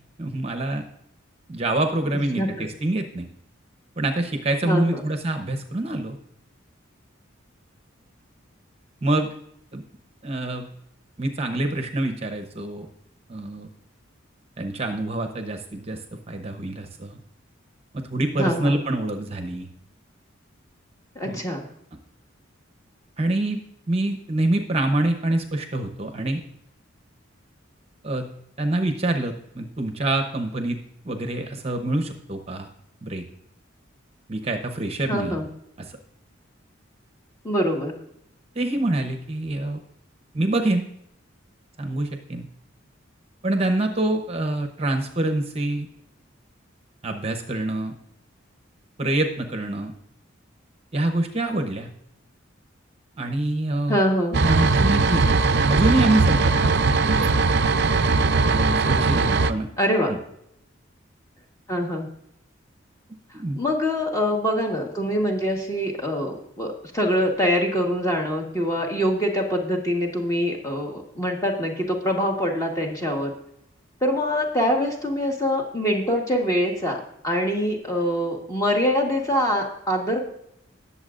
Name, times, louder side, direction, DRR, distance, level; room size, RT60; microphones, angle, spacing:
voice 1, 0.2-0.8 1.5-3.3 4.0-6.2 9.0-9.3 9.7-9.8 10.2-10.7 11.2-12.9 13.3-13.7 14.6-17.2 17.9-19.7 21.2-21.4 23.2-23.6 23.9-26.4 28.0-28.3 28.6-30.8 31.0-32.7 33.0-33.2 34.3-35.3 35.8-35.9 38.5-39.8 40.3-40.9 41.8-42.5 43.4-45.9 47.0-47.9 49.0-49.9 50.9-51.9 53.2-54.0 54.4-55.4 55.7-56.7 57.0-57.3 58.5-59.7 60.1-60.2 63.3-63.6, right 2 dB, 30° right, 5 dB, 0.8 m, -26 dB
voice 2, 2.1-2.7 4.6-5.0 18.4-18.8 21.1-21.7 35.1-35.5 37.4-37.9 53.9-54.4 59.8-60.1 61.7-62.1 63.6-73.3 74.0-80.2, equal, 15° left, 0 dB, 1.4 m, -24 dB
sound 1, 54.3-59.5, right 3 dB, 55° right, 0.5 m, -20 dB
19.0 x 7.1 x 2.5 m, 0.75 s
head